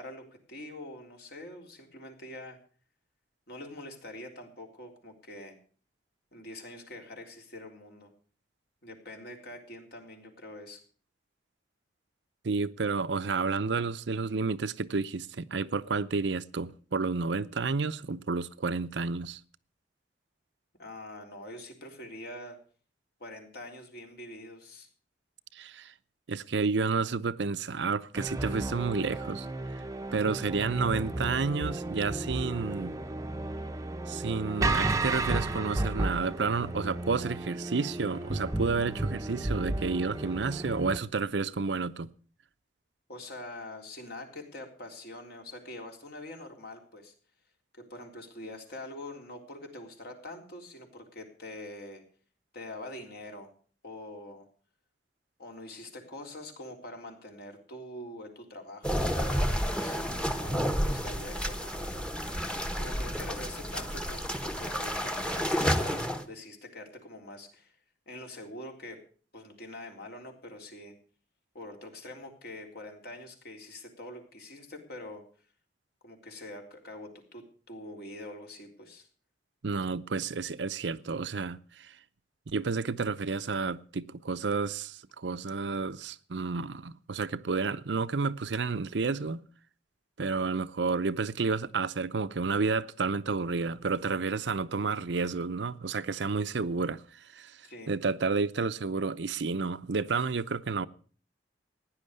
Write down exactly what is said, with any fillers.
al objetivo, o no sé, o simplemente ya no les molestaría tampoco como que en diez años que dejara de existir el mundo. Depende de cada quien también, yo creo eso. Sí, pero, o sea, hablando de los, de los límites que tú dijiste, ¿ahí por cuál te irías tú? ¿Por los noventa años o por los cuarenta años? Ah, no, yo sí preferiría cuarenta años bien vividos. Es que yo no supe pensar, porque sí te fuiste muy lejos. Pero serían noventa años ya sin, sin, ¿a qué te refieres con no hacer nada? De plano, o sea, puedo hacer ejercicio, o sea, pude haber hecho ejercicio, de que ir al gimnasio, o a eso te refieres con bueno tú. O sea, sin nada que te apasione, o sea, que llevaste una vida normal, pues, que por ejemplo estudiaste algo no porque te gustara tanto, sino porque te, te daba dinero, o, o no hiciste cosas como para mantener tu, tu trabajo, o tus estudios tal vez, como que no te aferraste tanto a tus oportunidades y decidiste quedarte como más en lo seguro, que pues no tiene nada de malo, ¿no? Pero sí, por otro extremo, que cuarenta años que hiciste todo lo que hiciste, pero como que se ac- acabó tu, tu, tu vida o algo así, pues. No, pues es, es cierto, o sea, yo pensé que te referías a tipo cosas, cosas, mm, o sea, que pudieran, no que me pusieran en riesgo, pero a lo mejor yo pensé que le ibas a hacer como que una vida totalmente aburrida, pero te refieres a no tomar riesgos, ¿no? O sea, que sea muy segura, de Sí. tratar de irte a lo seguro, y sí, no, de plano yo creo que no.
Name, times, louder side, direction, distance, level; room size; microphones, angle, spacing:
voice 1, 0.0-2.6 3.5-5.6 6.3-8.1 8.8-10.8 20.8-22.6 23.2-24.9 43.1-47.1 47.7-52.0 52.5-53.5 53.8-54.4 55.4-62.5 62.7-67.7 68.1-69.0 69.3-70.9 71.5-75.2 76.0-79.1 97.7-97.9, left 1 dB, 60° left, 3.6 m, -45 dB
voice 2, 12.4-19.4 25.5-25.9 26.3-29.5 30.1-32.9 34.1-42.1 79.6-81.9 82.5-89.4 90.2-97.5 97.9-100.9, right 4 dB, 75° right, 0.7 m, -30 dB
sound 1, 28.1-41.0, right 2 dB, 20° right, 0.7 m, -33 dB
sound 2, 58.8-66.2, equal, 5° left, 1.1 m, -30 dB
15.5 x 10.0 x 6.6 m
head